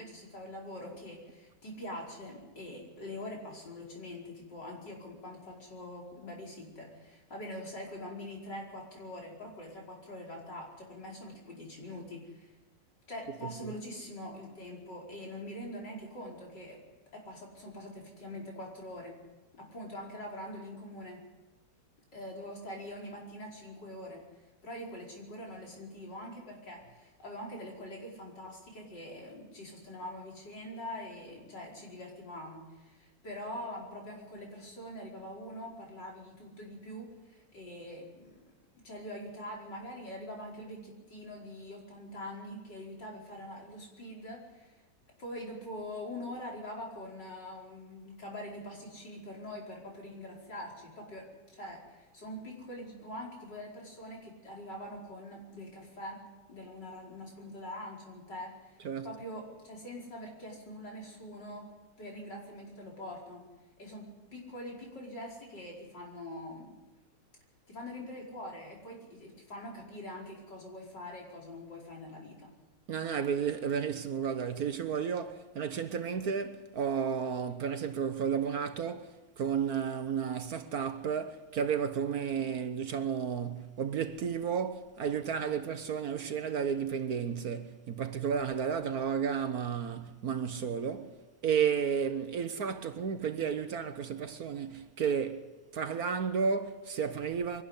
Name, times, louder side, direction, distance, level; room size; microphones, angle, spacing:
voice 1, 0.0-12.5 13.1-16.8 17.1-19.2 19.5-21.2 22.1-24.2 24.6-38.4 38.8-44.8 45.2-56.2 56.5-58.8 59.0-61.7 62.0-63.4 63.8-64.1 64.3-66.7 67.7-72.5 82.4-82.5 90.5-90.7, left 1 dB, 70° left, 5.6 m, -44 dB
voice 2, 72.9-91.1 91.4-97.6, right 7 dB, 60° right, 1.4 m, -32 dB
23.5 x 12.0 x 9.8 m
omnidirectional pair, 2.0 m